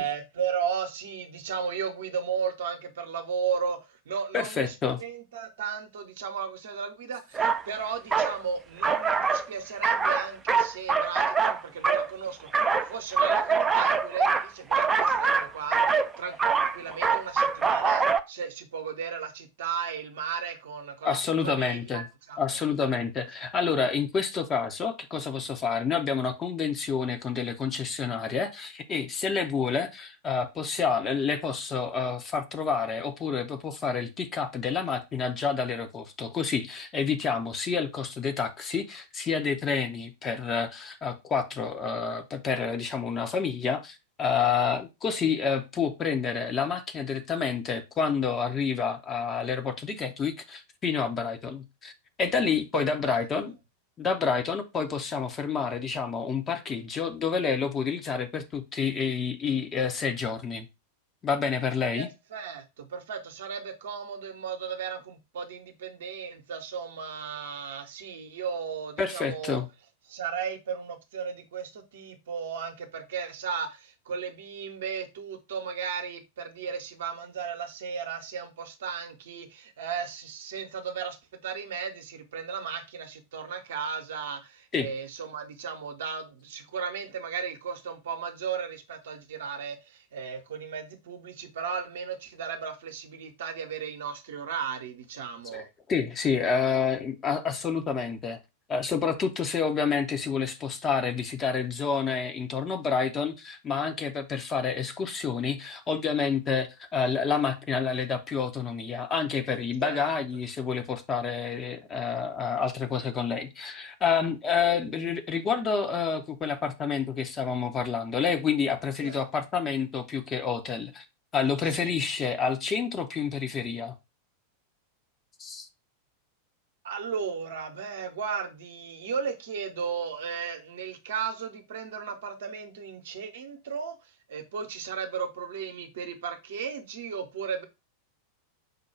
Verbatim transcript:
Eh, però sì, diciamo, io guido molto anche per lavoro, no, non mi Perfetto. spaventa tanto, diciamo, la questione della guida, però, diciamo, non mi dispiacerebbe anche se Brian, perché non la conosco, fosse una difficoltà in cui lei dice che qua tranquillamente una settimana se si può godere la città e il mare con, con la famiglia, Assolutamente, diciamo. assolutamente. Allora, in questo caso, che cosa posso fare? Noi abbiamo una convenzione con delle concessionarie e se lei vuole, eh, possia- le posso, eh, far trovare oppure può fare il pick-up della macchina già dall'aeroporto. Così evitiamo sia il costo dei taxi, sia dei treni per, eh, quattro, eh, per, per, diciamo, una famiglia. Uh, così eh, può prendere la macchina direttamente quando arriva all'aeroporto di Gatwick fino a Brighton. E da lì, poi da Brighton, da Brighton, poi possiamo fermare, diciamo, un parcheggio dove lei lo può utilizzare per tutti i, i, eh, sei giorni. Va bene per lei? Perfetto, perfetto, sarebbe comodo in modo da avere anche un po' di indipendenza, insomma, sì, io diciamo Perfetto. sarei per un'opzione di questo tipo, anche perché, sa, con le bimbe e tutto, magari per dire si va a mangiare la sera, si è un po' stanchi, eh, s- senza dover aspettare i mezzi, si riprende la macchina, si torna a casa, Sì. e, insomma, diciamo, da, sicuramente magari il costo è un po' maggiore rispetto a girare eh, con i mezzi pubblici, però almeno ci darebbe la flessibilità di avere i nostri orari, diciamo. Sì, sì, eh, a- assolutamente. Eh, soprattutto se ovviamente si vuole spostare e visitare zone intorno a Brighton, ma anche per, per fare escursioni, ovviamente eh, l- la macchina la- le dà più autonomia, anche per i Certo. bagagli, se vuole portare eh, eh, altre cose con lei. Ehm, eh, ri- riguardo eh, quell'appartamento che stavamo parlando, lei quindi ha preferito Sì. appartamento più che hotel. Eh, lo preferisce al centro o più in periferia? Allora, beh, guardi, io le chiedo, eh, nel caso di prendere un appartamento in centro, eh, poi ci sarebbero problemi per i parcheggi oppure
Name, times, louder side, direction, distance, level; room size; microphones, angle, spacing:
voice 1, 0.0-3.8 4.1-4.7 5.0-15.8 16.2-16.4 16.7-21.2 21.4-22.0 22.3-22.4 52.7-53.3 61.9-69.6 70.1-81.2 81.4-95.7 109.8-110.1 119.0-119.2 121.8-121.9 126.8-134.0 134.3-137.6, right 6 dB, 60° right, 0.8 m, -35 dB
voice 2, 4.3-5.0 21.0-22.1 22.4-51.9 52.2-53.5 54.0-60.7 61.2-62.1 69.0-69.7 84.7-84.9 95.5-95.6 95.9-98.4 98.7-121.0 121.3-123.9 125.4-125.7, left 6 dB, 25° left, 0.7 m, -29 dB
sound 1, 7.3-7.6 8.1-8.4 8.8-9.5 9.8-12.1 12.5-18.2, right 5 dB, 15° right, 0.4 m, -24 dB
5.1 x 2.3 x 4.4 m
figure-of-eight pair, 90°, 0 cm